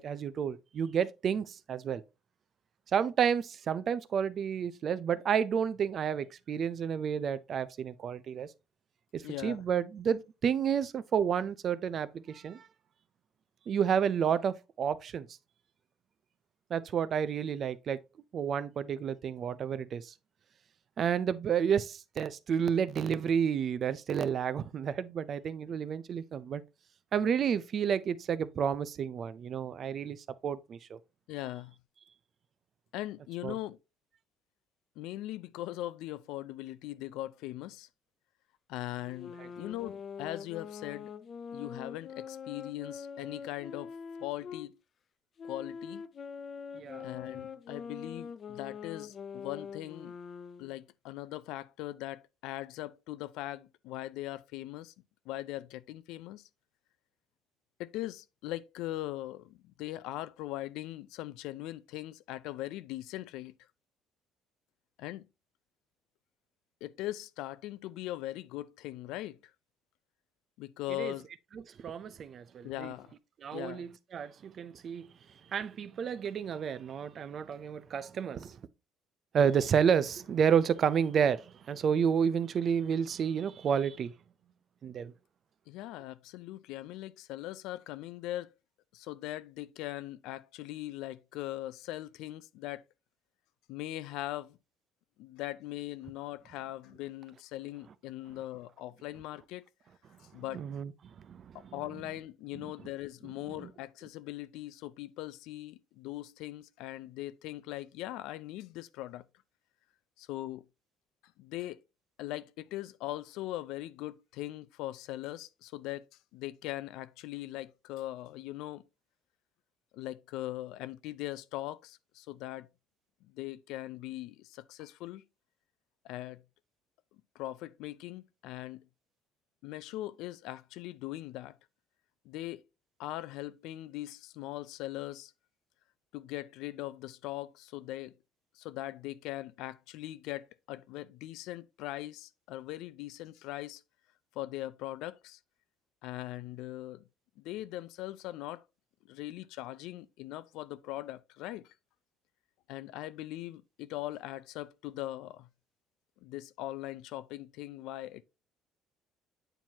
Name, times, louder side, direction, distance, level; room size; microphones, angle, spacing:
voice 1, 0.0-2.0 2.9-8.5 9.1-12.7 13.7-15.3 16.7-18.0 18.3-20.1 21.0-26.6 27.1-30.2 30.4-31.0 33.4-33.5 39.4-39.5 46.7-47.1 71.0-71.1 71.8-72.9 73.4-75.1 75.5-78.6 79.3-84.1 84.8-85.1 100.5-100.9 101.2-101.7 103.6-103.7, right 7 dB, 35° right, 0.4 m, -30 dB
voice 2, 9.2-9.6 31.3-31.7 32.9-33.8 35.0-37.9 38.7-41.1 41.5-43.9 44.2-44.7 45.4-46.0 47.0-50.1 50.6-54.9 55.3-56.5 57.8-63.5 65.0-65.3 66.8-69.4 70.6-71.3 72.6-73.1 73.5-73.9 85.7-88.5 88.9-92.8 93.7-94.6 95.2-99.6 100.3-100.6 101.5-109.3 110.2-110.6 111.4-111.8 112.2-116.0 116.3-118.8 119.9-122.7 123.2-125.2 126.0-126.4 127.4-128.8 129.6-131.6 132.3-132.6 133.0-135.3 136.1-138.1 138.6-143.8 144.4-145.4 146.0-147.0 147.4-148.6 149.1-151.7 152.7-155.5 156.2-158.2, left 15 dB, 85° left, 0.5 m, -40 dB
sound 1, 39.0-44.7 45.4-50.8, left 6 dB, 30° left, 0.4 m, -44 dB
8.9 x 4.5 x 2.8 m
cardioid pair, 175°, 0 cm